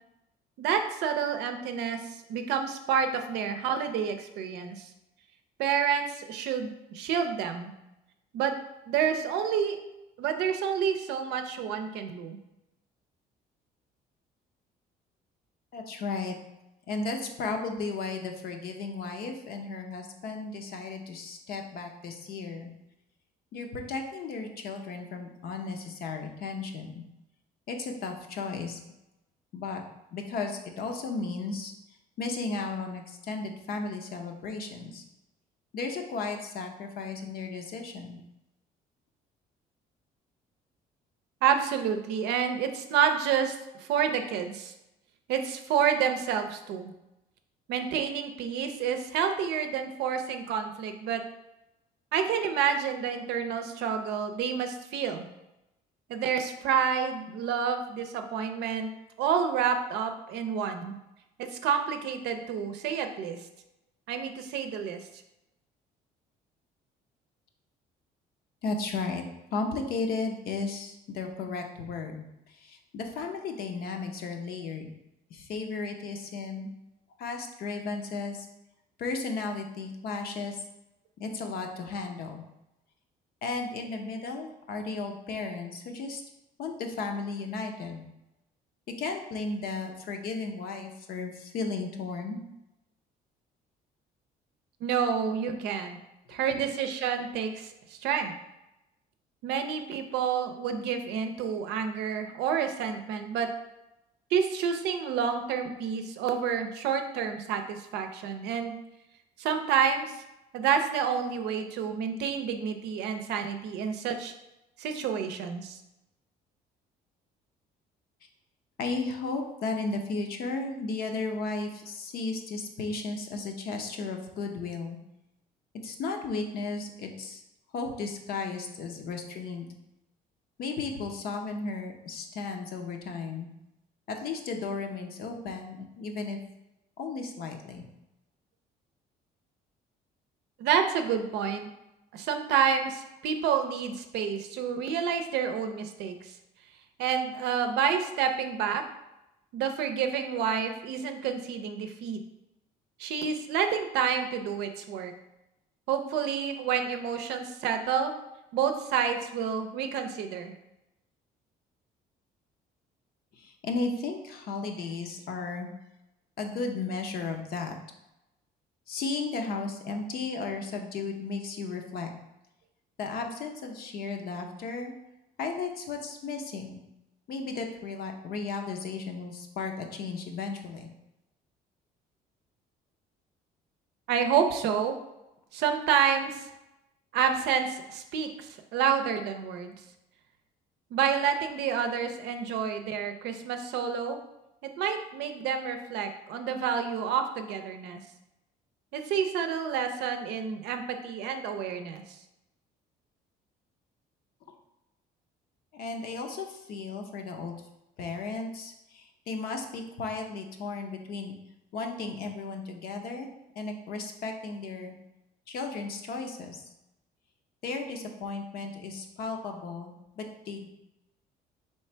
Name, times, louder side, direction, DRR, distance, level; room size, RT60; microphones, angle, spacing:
voice 1, 0.6-2.0 2.3-4.9 5.6-7.7 8.3-8.6 8.9-9.8 10.2-12.4 41.4-44.7 45.3-46.9 47.7-51.2 52.1-55.3 56.1-58.9 59.2-61.0 61.4-63.4 64.1-65.0 94.8-96.0 96.3-98.3 99.4-103.5 104.3-108.8 109.4-110.1 110.5-114.3 114.8-115.8 140.6-141.7 142.1-146.3 147.0-148.8 149.5-152.2 153.0-155.1 155.9-158.1 158.5-160.5 184.1-185.0 185.5-186.5 187.1-189.8 190.9-194.2 194.6-198.0 198.9-202.0, right 7 dB, 85° right, 6 dB, 0.5 m, -29 dB
voice 2, 15.7-16.4 16.9-22.7 23.5-27.0 27.7-28.8 29.5-29.8 30.1-31.7 32.2-35.0 35.7-38.2 68.6-69.2 69.5-74.9 75.3-76.7 77.2-78.5 79.0-80.6 81.2-82.4 83.4-86.2 86.6-88.0 89.0-92.4 118.8-125.0 125.8-127.4 127.7-129.7 130.6-133.5 134.1-136.4 137.0-137.9 163.3-165.7 166.4-167.8 168.9-172.1 173.0-174.9 175.4-176.8 177.3-180.9 205.7-207.6 208.0-211.4 211.7-213.3 213.6-214.9 215.5-216.6 217.6-220.7, left 4 dB, 65° left, 4 dB, 0.7 m, -35 dB
3.2 x 3.1 x 4.4 m, 0.92 s
cardioid pair, 110°, 17 cm